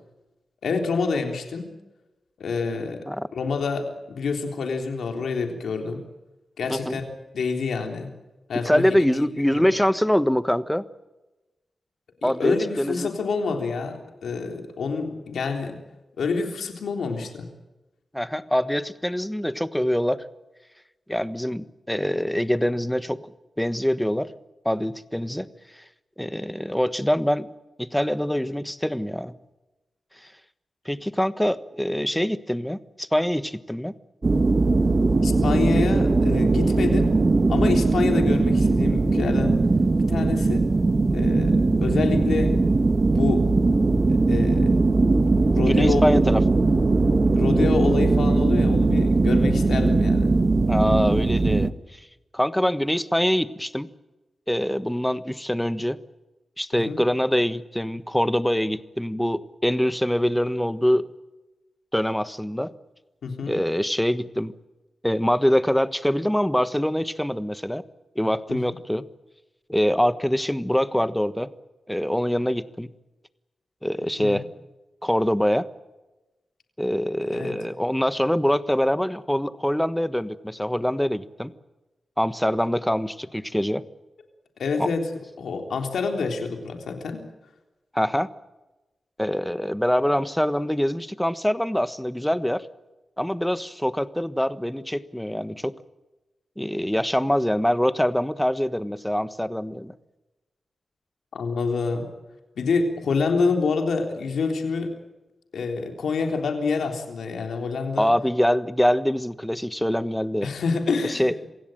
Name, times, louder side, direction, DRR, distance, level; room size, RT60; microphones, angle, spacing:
voice 1, 0.6-1.7 2.4-3.0 3.3-6.0 6.6-7.1 7.3-8.1 8.5-9.3 9.5-9.7 12.2-15.8 16.2-17.5 35.2-37.1 37.5-39.6 40.1-40.7 41.1-42.6 43.2-43.5 44.1-44.8 45.5-46.2 47.3-50.3 56.7-57.0 63.2-63.6 68.5-68.6 74.2-74.4 77.3-77.6 84.6-85.1 85.4-87.2 101.3-102.1 102.6-104.9 105.5-108.1 110.4-111.3, left 4 dB, 85° left, 4 dB, 3.5 m, -27 dB
voice 2, 8.6-10.9 12.2-13.1 18.1-20.2 21.1-23.3 23.6-24.3 24.6-25.5 26.2-27.5 27.8-29.3 30.8-33.9 45.6-46.4 50.7-52.1 52.3-53.9 54.5-56.0 56.6-61.1 61.9-62.7 63.5-64.5 65.0-67.8 68.1-69.1 69.7-71.5 71.9-72.9 73.8-74.4 75.0-75.7 76.8-81.5 82.2-83.8 84.8-84.9 87.9-88.3 89.2-92.7 93.2-95.7 96.6-99.9 108.0-110.5 111.1-111.5, equal, 5° left, 13 dB, 1.3 m, -24 dB
sound 1, 34.2-51.7, right 3 dB, 45° right, 1.6 m, -20 dB
27.0 x 16.5 x 8.9 m, 1.0 s
cardioid pair, 60°, 0 cm